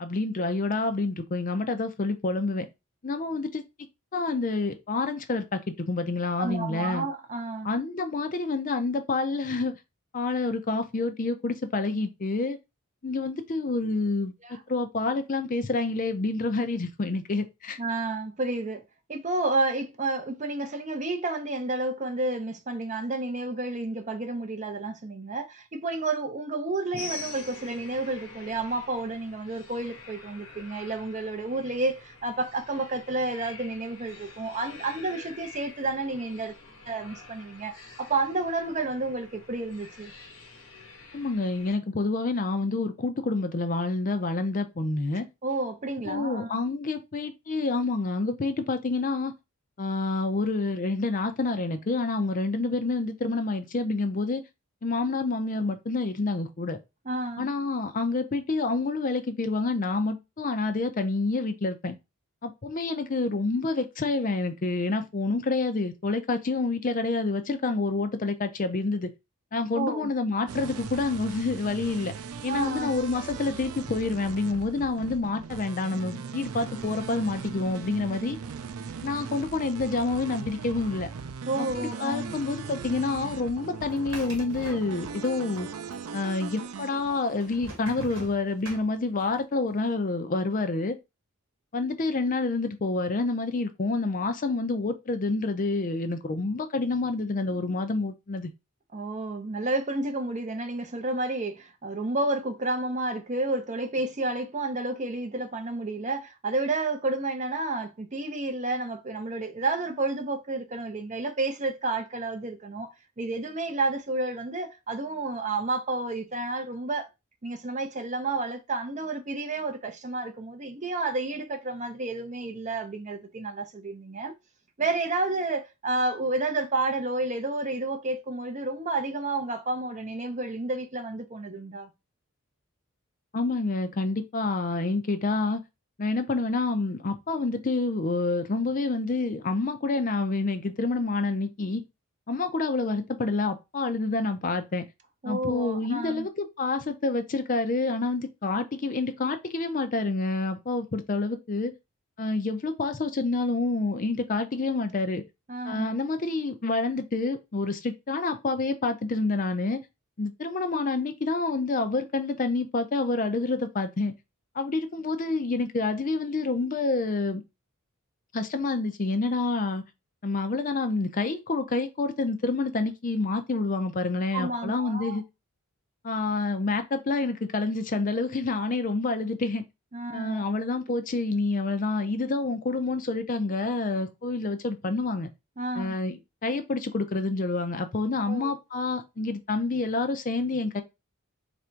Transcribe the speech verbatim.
அப்படின்ட்டு ஐயோடா! அப்படின்ட்டு இருக்கும். எங்க அம்மாட்ட அதான் சொல்லி பொலம்புவேன். எங்க அம்மா வந்துட்டு திக்கா அந்த ஆரஞ்சு கலர் பாக்கெட் இருக்கும் பார்த்தீங்களா? ஆவின்ல. ஆமாமா. ஆ. அந்த மாதிரி வந்து அந்த பால்ல பால ஒரு காஃபியோ, டீயோ குடிச்சு பழகிட்டு, இங்க வந்துட்டு ஒரு பத்து ரூபா பாலுக்கெல்லாம் பேசுறாங்களே! அப்படின்ற மாரி இருக்கும் எனக்கு. ஆ புரியுது. இப்போ அ இப் அ இப்ப நீங்க சொன்னீங்க, வீட்ட வந்து எந்த அளவுக்கு வந்து மிஸ் பண்றீங்க. அந்த நினைவுகள் இங்க பகிர முடியல அதெல்லாம் சொன்னீங்க. இப்போ நீங்க ஒரு உங்க ஊர்லயே வந்து உங்களுக்கு ஒரு சில நினைவுகள் இருக்கும் இல்லையா? அம்மா, அப்பாவோட நீங்க வந்து ஒரு கோயிலுக்கு போயிட்டு வந்திருப்பீங்க. இல்ல உங்களுடைய ஊர்லயே அ பக் அக்கம் பக்கத்துல ஏதாவது நினைவுகள் இருக்கும். அந் அந்த விஷயத்தையும் சேர்த்து தானே நீங்க இந்த இடத்த மிஸ் பண்ணுவீங்க. அப்போ அந்த உணர்வுகள் வந்து உங்களுக்கு எப்படி இருந்துச்சு? ஆமாங்க. எனக்கு பொதுவாவே நான் வந்து ஒரு கூட்டு குடும்பத்துல வாழ்ந்த, வளர்ந்த பொண்ணு. ஓ! அப்படிங்களா? ஓ! ஆ. அங்க போயிட்டு ஆமாங்க. அங்க போயிட்டு பார்த்தீங்கன்னா, ஆ ஒரு ரெண்டு நாத்தனார் எனக்கு. ஆனா அவங்க ரெண்டு பேருமே வந்து திருமணம் ஆயிருச்சு. அப்படிங்கும்போது, என் மாமனார், மாமியார் மட்டும் தான் இருந்தாங்க கூட. ஆ. ஆனா, அங்க போயிட்டு அவங்களும் வேலைக்கு போயிருவாங்க. நான் மட்டும் அனாதையா தனியா வீட்ல இருப்பேன். அப்பவுமே எனக்கு ரொம்ப வெக்ஸ் ஆயிருவேன் எனக்கு. ஏன்னா ஃபோனும் கிடையாது. தொலைக்காட்சியும் வீட்ல கிடையாது. வச்சிருக்காங்க ஒரு ஓட்ட தொலைக்காட்சி அப்படி இருந்தது. நான் ஓ! கொண்டு போனத மாட்டுறதுக்கு கூட அங்க வந்து வழி இல்ல. ஏன்னா வந்து நான் ஆ. ஒரு மாசத்துல திருப்பி போயிருவேன். அப்படிங்கும்போது நான் வந்து மாட்ட வேண்டாம். நம்ம வீடு பார்த்து போறப்பாவது மாட்டிக்குவோம் அப்படிங்கிற மாதிரி, நான் கொண்டு போன எந்த ஜாமாவையும் நான் பிரிக்கவும் இல்ல. ஓ! அப்படி ஓ! பார்க்கும்போது பார்த்தீங்கன்னா, ரொம்ப தனிமைய உணர்ந்து ஏதோ அ எப்படா வீ கணவர் வருவாரு அப்படிங்கிற மாதிரி வாரத்துல ஒரு நாள் வருவாரு. வந்துட்டு ரெண்டு நாள் இருந்துட்டு போவாரு. அந்த மாதிரி இருக்கும். அந்த மாசம் வந்து ஓட்டுறதுன்றது எனக்கு ரொம்ப கடினமா இருந்ததுங்க. அந்த ஒரு மாதம் ஓட்டுனது. ஓ! நல்லாவே புரிஞ்சுக்க முடியுது. ஏன்னா நீங்க சொல்ற மாரி அ ரொம்ப ஒரு குக்கிராமமா இருக்கு. ஒரு தொலைபேசி அழைப்பும் அந்த அளவுக்கு எளிதில பண்ண முடியல. அத விட கொடுமை என்னன்னா, டிவி இல்ல. நம்ம ப் நம்மளுடைய ஏதாவது ஒரு பொழுதுபோக்கு இருக்கணும் இல்லைங்களா? இல்ல பேசுறதுக்கு ஆட்களாவது இருக்கணும். இது எதுவுமே இல்லாத சூழல் வந்து அதுவும் அம்மா, அப்பாவ இத்தன நாள் ரொம்ப நீங்க சொன்ன மாரி செல்லமா வளர்த்து அந்த ஒரு பிரிவே ஒரு கஷ்டமா இருக்கும்போது, இங்கேயும் அத ஈடுகட்டுற மாதிரி எதுவுமே இல்ல அப்படிங்கிறத பத்தி நல்லா சொல்லியிருந்தீங்க. வேற ஏதாவது அ ஒ ஏதாவது ஒரு பாடலோ, இல்ல ஏதோ ஒரு இதுவோ கேட்கும்பொழுது, ரொம்ப அதிகமா உங்க அப்பா, அம்மாவோட நினைவுகள் இந்த வீட்ல வந்து போனதுண்டா? ஆமாங்க. கண்டிப்பா. ஏன்னு கேட்டா, நான் என்ன பண்ணுவேன்னா, ம், அப்பா வந்துட்டு ஒ ரொம்பவே வந்து அம்மா கூட நான் எனக்கு திருமணம் ஆன அன்னைக்கு, அம்மா கூட அவ்வளோ வருத்தப்படல. அப்பா அழுது தான் நான் பார்த்தேன். ஓ! அப்போ ஆ. இந்த அளவுக்கு பாசத்த வச்சிருக்காரு. ஆனா வந்து காட்டிக்கவே என்ட்ட காட்டிக்கவே மாட்டாருங்க. அப்பாவ பொறுத்த அளவுக்கு. அ எவ்ளோ பாசம் வச்சிருந்தாலும் என்ட்ட காட்டிக்கவே மாட்டாரு. ஆ. அ அந்த மாதிரி வளர்ந்துட்டு ஒரு ஸ்ட்ரிக்ட்டான அப்பாவே பார்த்துட்டு இருந்தேன் நானு. இந்த திருமணமான அன்னைக்கு தான் வந்து அவர் கண்ல தண்ணி பார்த்தேன். அவர் அழுகுறத பார்த்தேன். அப்படி இருக்கும்போது எனக்கு அதுவே வந்து ரொம்ப கஷ்டமா இருந்துச்சு. என்னடா! நம்ம அவ்வளோதானா இந்த கை கோ கை கோர்த்து இந்த திருமணத்தன்னைக்கு மாத்தி விடுவாங்க பாருங்களேன். அப்பலாம் ஆமாமா. வந்து ஆ மேக்கப்லாம் எனக்கு கலைஞ்சிச்சு. அந்த அளவுக்கு நானே ரொம்ப அழுதுட்டேன். அ ஆ. அவ்வளதான் போச்சு. இனி அவ்வளதான். இதுதான் உன் குடும்பம்னு சொல்லிட்டு அங்க கோவில்ல வச்சு அப்படி பண்ணுவாங்க. ஆ. அ கைய பிடிச்சு குடுக்குறதுன்னு சொல்லுவாங்க. அப்போ வந்து ஓ! அம்மா, அப்பா, இங்கிட்டு தம்பி எல்லாரும் சேர்ந்து என் கை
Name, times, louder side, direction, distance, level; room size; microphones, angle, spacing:
voice 1, 0.0-2.7 3.0-3.6 4.1-7.1 7.6-9.8 10.1-12.6 13.0-14.3 14.7-17.8 41.1-45.3 46.1-49.3 49.8-54.4 54.8-56.8 57.4-62.0 62.4-69.1 69.5-72.1 72.4-78.4 79.0-81.1 81.6-85.7 86.1-91.0 91.7-98.5 133.3-135.6 136.0-141.8 142.3-144.9 145.2-151.7 152.2-155.2 155.6-159.8 160.2-164.1 164.5-167.4 168.3-169.8 170.2-175.2 176.0-179.6 180.1-185.3 185.8-190.8, left 3 dB, 35° left, 0.4 m, -28 dB
voice 2, 6.4-7.7 14.4-14.6 17.8-18.8 19.1-36.5 36.9-40.1 45.4-46.6 57.1-57.5 69.7-70.1 72.5-72.9 81.5-82.4 98.9-117.1 117.4-124.3 124.8-131.9 145.2-146.3 155.5-155.9 174.3-175.2 179.9-180.4 185.6-186.0 188.3-188.5, right 2 dB, 35° right, 0.6 m, -30 dB
sound 1, 27.0-41.8, left 4 dB, 65° left, 1.1 m, -46 dB
sound 2, 70.5-87.6, right 6 dB, 80° right, 0.4 m, -39 dB
moving junk debris to open blocked apartment back door wood, 83.8-85.3 85.6-86.3 86.9-89.4, right 2 dB, 55° right, 1.4 m, -42 dB
3.4 x 2.6 x 4.4 m
head